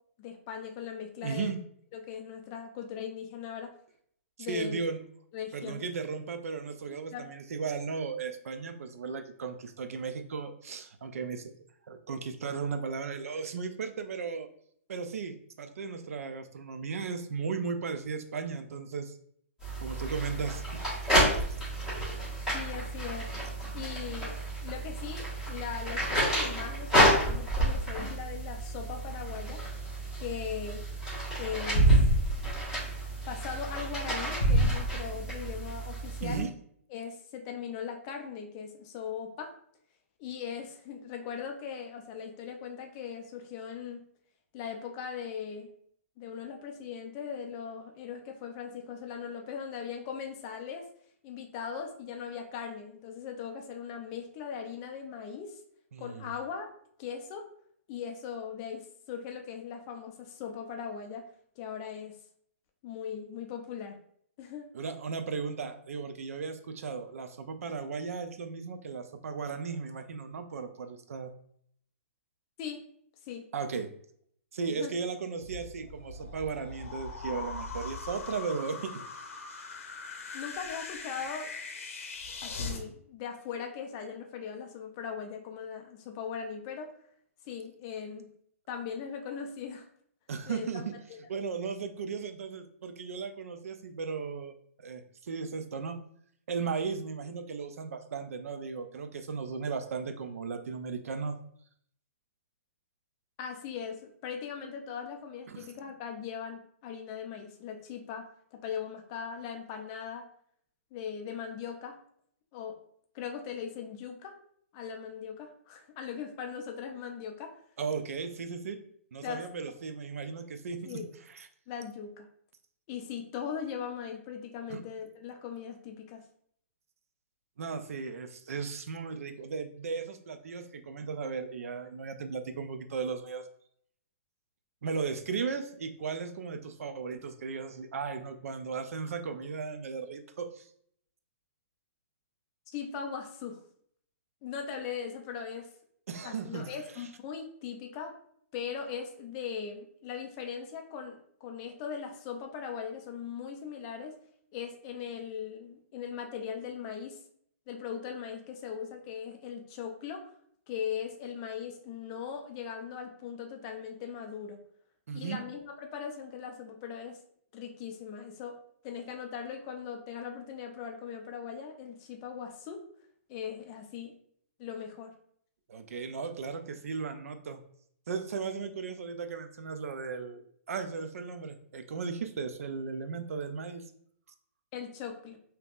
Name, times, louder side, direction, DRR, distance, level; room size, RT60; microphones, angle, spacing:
voice 1, 0.2-1.5 1.9-3.7 4.4-4.8 5.3-5.8 7.1-7.3 22.5-23.3 23.7-24.3 24.6-29.6 30.2-30.8 31.4-32.0 33.3-36.5 36.9-39.5 40.2-44.0 44.5-45.7 46.2-50.9 51.2-55.6 56.0-56.7 57.0-57.5 57.9-61.3 61.6-62.2 62.8-64.0 64.4-64.7 72.6-72.8 73.2-73.5 74.7-74.9 80.3-81.5 82.4-86.9 87.4-88.3 88.7-89.9 90.5-90.8 91.1-91.2 103.4-110.3 110.9-112.0 112.5-112.8 113.1-114.4 114.7-117.5 119.2-119.5 120.8-121.1 121.7-122.3 122.9-126.2 142.7-143.6 144.4-145.7 146.2-148.2 148.5-154.2 154.5-157.2 157.7-160.3 160.7-164.6 165.1-167.2 167.5-168.6 168.8-172.8 173.3-174.1 174.6-175.1 184.7-185.4, left 7 dB, 20° left, 4 dB, 0.3 m, -39 dB
voice 2, 1.2-1.6 4.4-5.0 5.5-11.5 11.9-14.5 14.9-19.2 19.8-20.6 36.2-36.5 55.9-56.3 64.7-71.3 73.5-73.9 74.5-79.0 90.3-90.8 91.3-96.0 96.5-101.4 105.5-105.7 117.8-118.8 119.1-121.0 121.3-121.5 124.7-124.8 127.6-133.4 134.8-140.7 146.1-146.7 147.0-147.1 165.1-165.4 175.7-177.6 178.1-183.8, right 5 dB, 80° right, 9 dB, 0.4 m, -36 dB
sound 1, 19.6-36.4, right 1 dB, 10° right, 1.4 m, -29 dB
sound 2, 75.4-82.8, left 3 dB, 70° left, 0.6 m, -41 dB
3.5 x 2.8 x 2.4 m, 0.65 s
hypercardioid pair, 170°, 8 cm